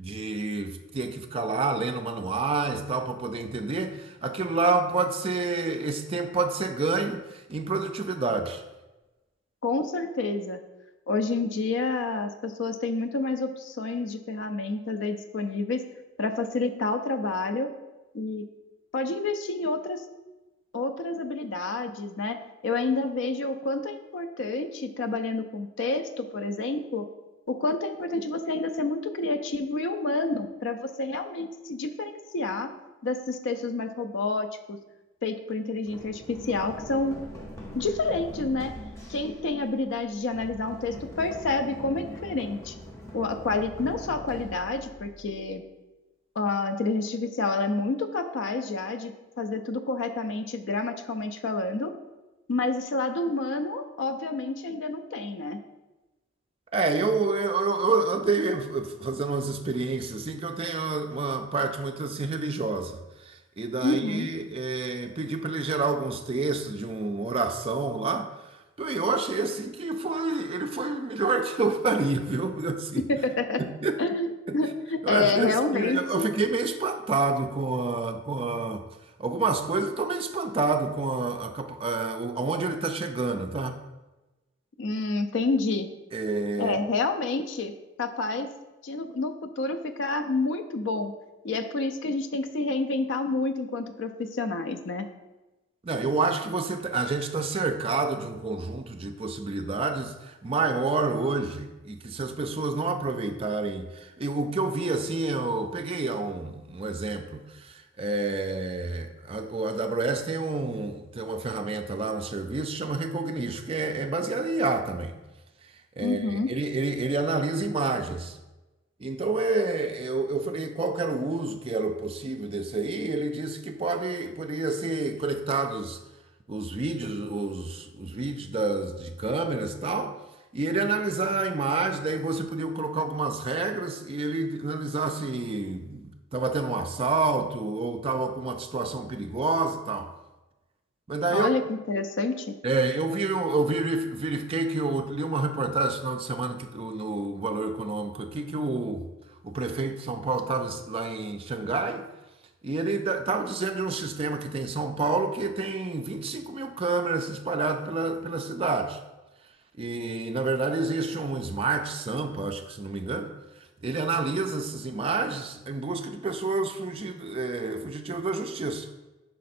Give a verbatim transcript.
de ter que ficar lá lendo manuais e tal para poder entender, aquilo lá pode ser, esse tempo pode ser ganho em produtividade. Com certeza. Hoje em dia as pessoas têm muito mais opções de ferramentas aí disponíveis para facilitar o trabalho e pode investir em outras, outras habilidades, né? Eu ainda vejo o quanto é importante, trabalhando com texto, por exemplo, o quanto é importante você ainda ser muito criativo e humano para você realmente se diferenciar desses textos mais robóticos, feitos por inteligência artificial, que são diferentes, né? Quem tem a habilidade de analisar um texto percebe como é diferente. A quali... Não só a qualidade, porque a inteligência artificial ela é muito capaz já de fazer tudo corretamente, gramaticalmente falando, mas esse lado humano, obviamente, ainda não tem, né? É, eu, eu, eu andei fazendo umas experiências assim, que eu tenho uma parte muito assim religiosa. E daí uhum. é, pedi para ele gerar alguns textos de uma oração lá. Então, eu achei assim que foi, ele foi melhor que eu faria, viu? Assim, eu, é, realmente. Assim, eu fiquei meio espantado com, a, com a, algumas coisas, estou meio espantado com a, a, a, aonde ele está chegando, tá? Hum, entendi. É... é realmente capaz de no, no futuro ficar muito bom. E é por isso que a gente tem que se reinventar muito enquanto profissionais, né? Não, eu acho que você, a gente está cercado de um conjunto de possibilidades maior hoje e que se as pessoas não aproveitarem... Eu, o que eu vi assim, eu peguei um, um exemplo. É, a, a A W S tem, um, tem uma ferramenta lá, um serviço, chama Recognition, que é, é baseado em I A também. É, uhum. ele, ele, ele analisa imagens. Então, é, eu, eu falei qual que era o uso que era possível desse aí. Ele disse que pode, poderia ser conectados os vídeos, os, os vídeos das, de câmeras e tal, e ele analisar a imagem, daí você podia colocar algumas regras e ele analisar se estava tendo um assalto ou estava com uma situação perigosa e tal. Mas daí Olha eu, que interessante. É, eu, vi, eu vi, verifiquei que eu li uma reportagem no final de semana que, no Valor Econômico aqui, que o, o prefeito de São Paulo estava lá em Xangai e ele estava dizendo de um sistema que tem em São Paulo que tem vinte e cinco mil câmeras espalhadas pela, pela cidade. E, na verdade, existe um Smart Sampa, acho que se não me engano, ele analisa essas imagens em busca de pessoas fugir, é, fugitivas da justiça.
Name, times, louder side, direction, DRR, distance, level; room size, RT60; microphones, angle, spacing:
voice 1, 0.0-8.6 56.7-68.3 68.8-73.0 73.6-73.9 74.5-74.6 75.0-78.8 79.2-83.8 86.1-86.8 95.8-115.1 116.0-118.4 119.0-126.0 126.5-130.1 130.5-140.1 141.1-141.6 142.6-149.1 149.4-152.1 152.6-159.0 159.8-163.3 163.8-168.9, right 3 dB, 30° right, 7 dB, 0.3 m, -28 dB
voice 2, 9.6-10.6 11.1-15.8 16.2-17.7 18.1-18.4 18.9-20.0 20.7-27.1 27.5-32.7 33.0-34.8 35.2-37.2 37.8-38.7 39.1-42.7 43.1-45.6 46.4-51.9 52.5-55.6 63.8-64.3 73.0-73.6 74.0-76.3 84.8-85.9 86.6-87.7 88.0-88.5 88.8-91.1 91.4-95.1 116.0-116.5 141.3-142.6, left 3 dB, 70° left, 8 dB, 0.4 m, -29 dB
Run, 35.9-45.6, left 1 dB, 15° left, 0.6 m, -43 dB
5.6 x 4.2 x 4.2 m, 1.1 s
head